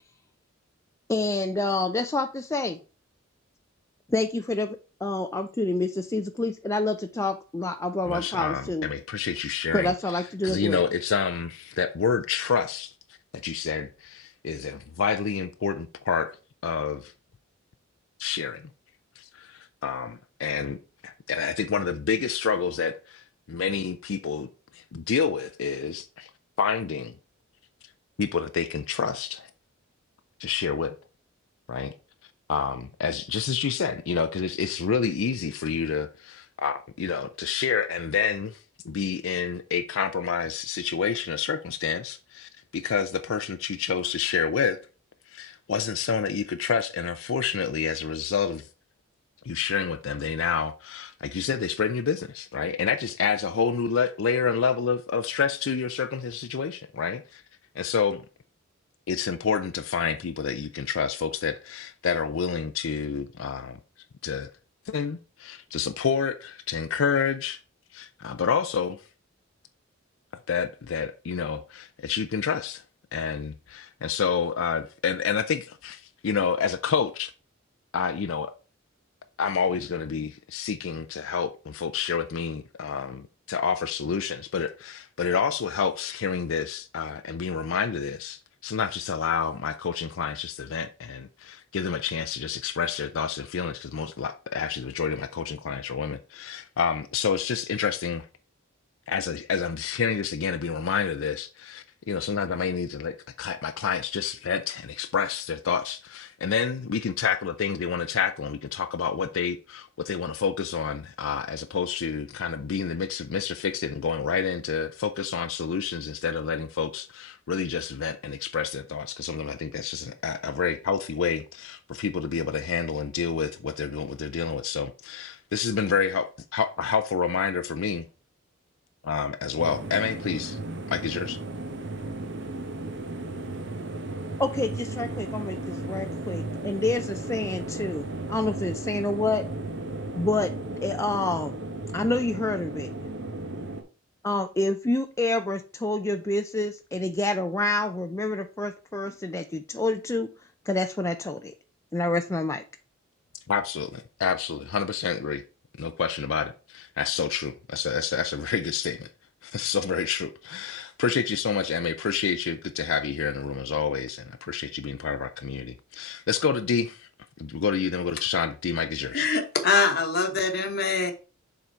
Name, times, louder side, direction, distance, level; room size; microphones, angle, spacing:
voice 1, 1.1-2.8 4.1-8.9 9.7-10.9 134.4-139.5 140.1-141.6 141.9-142.9 144.2-150.3 150.7-151.5 151.9-152.6, left 2 dB, 15° left, 0.4 m, -28 dB
voice 2, 8.1-12.9 13.3-16.4 16.6-17.1 18.2-18.7 19.2-20.8 21.0-24.5 24.7-26.3 26.6-27.2 28.2-29.5 30.4-31.0 31.7-31.9 32.5-38.6 38.8-44.8 45.3-48.7 49.4-57.4 57.8-58.3 59.1-63.8 64.2-64.5 64.9-67.6 67.9-69.0 70.5-72.8 73.1-77.3 77.9-78.5 79.4-98.3 99.1-128.1 129.0-130.6 130.9-131.4 153.5-155.4 155.8-159.1 159.4-167.1 167.4-169.3, left 6 dB, 70° left, 0.5 m, -28 dB
sound 1, 129.6-143.8, right 2 dB, 60° right, 1.0 m, -35 dB
voice 3, 169.1-171.1, left 4 dB, 50° left, 1.0 m, -23 dB
7.0 x 3.8 x 4.4 m
head